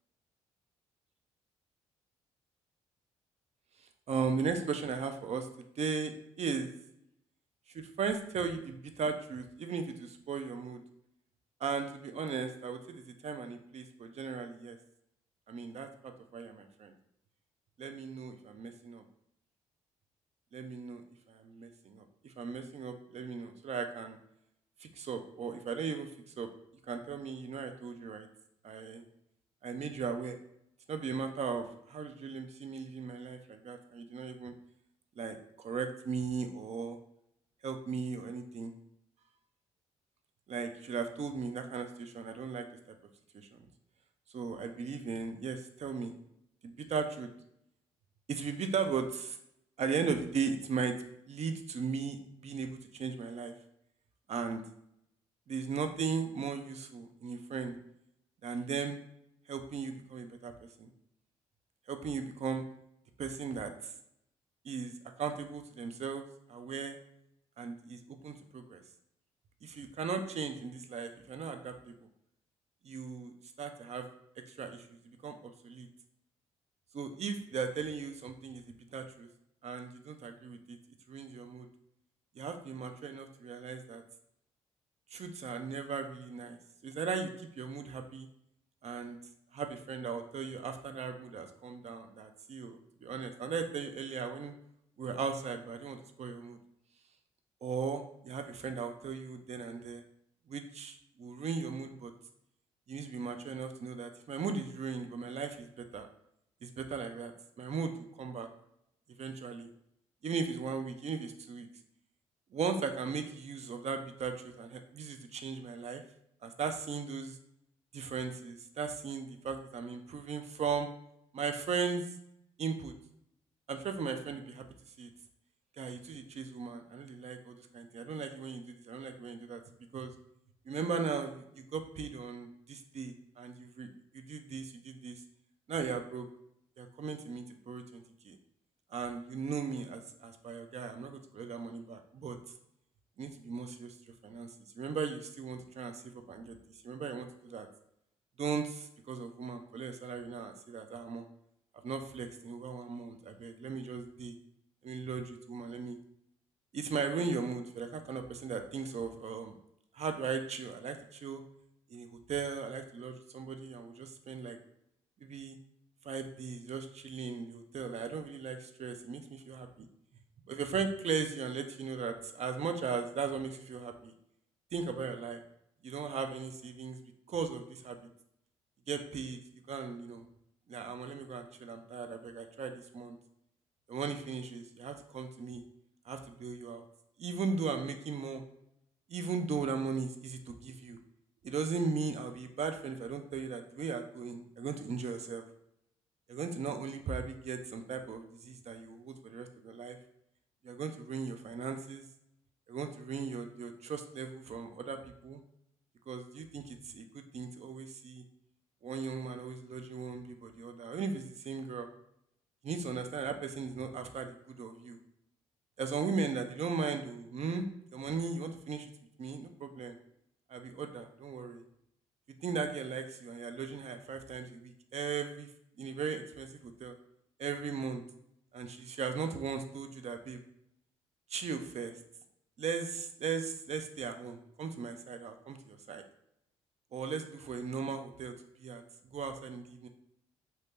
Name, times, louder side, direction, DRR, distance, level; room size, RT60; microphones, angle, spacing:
voice 1, 4.1-5.5 5.8-6.7 7.7-10.8 11.6-14.8 15.5-16.9 17.8-19.0 20.5-24.2 24.8-26.1 26.4-26.5 26.9-28.3 28.6-29.0 29.6-30.4 30.9-34.5 35.2-37.0 37.6-38.7 40.5-42.7 43.3-43.6 44.3-46.1 46.6-47.3 48.3-49.4 49.8-50.9 51.3-53.5 54.3-54.6 55.5-57.8 58.4-59.0 59.5-60.5 60.8-60.9 61.9-62.7 63.2-63.9 64.6-66.2 66.5-67.0 67.6-68.8 69.6-71.9 72.8-74.1 74.5-75.9 76.9-79.3 79.6-80.8 81.1-81.7 82.4-84.0 85.1-88.3 88.8-89.2 89.5-94.5 95.0-96.6 97.6-100.0 100.5-102.1 102.9-106.1 106.6-108.5 109.2-109.7 110.2-111.7 112.5-116.0 116.4-117.4 117.9-120.9 121.3-122.1 122.6-122.9 123.7-124.6 125.0-125.1 125.8-129.6 129.9-130.2 130.7-135.2 135.7-136.3 136.8-138.4 138.9-142.4 143.2-144.0 144.2-144.5 144.7-146.6 146.8-147.7 148.4-151.3 151.8-154.4 154.8-156.0 156.7-159.6 159.9-161.4 161.9-164.6 165.2-165.6 166.0-169.7 170.5-174.1 174.7-175.4 175.8-177.0 177.3-178.0 178.9-179.4 179.7-180.3 180.7-183.2 183.9-185.6 186.1-186.8 187.2-188.4 189.1-191.0 191.4-195.4 196.3-200.0 200.6-202.0 202.7-205.4 206.1-208.2 208.8-211.9 212.6-215.0 215.8-218.9 219.2-220.0 220.5-221.6 222.4-225.5 225.8-226.9 227.4-228.0 228.5-230.4 231.3-232.0 232.6-236.0 236.9-239.9, right 5 dB, 45° right, 7 dB, 0.5 m, -37 dB
2.8 x 2.7 x 3.6 m, 0.76 s
hypercardioid pair, 45°, 15 cm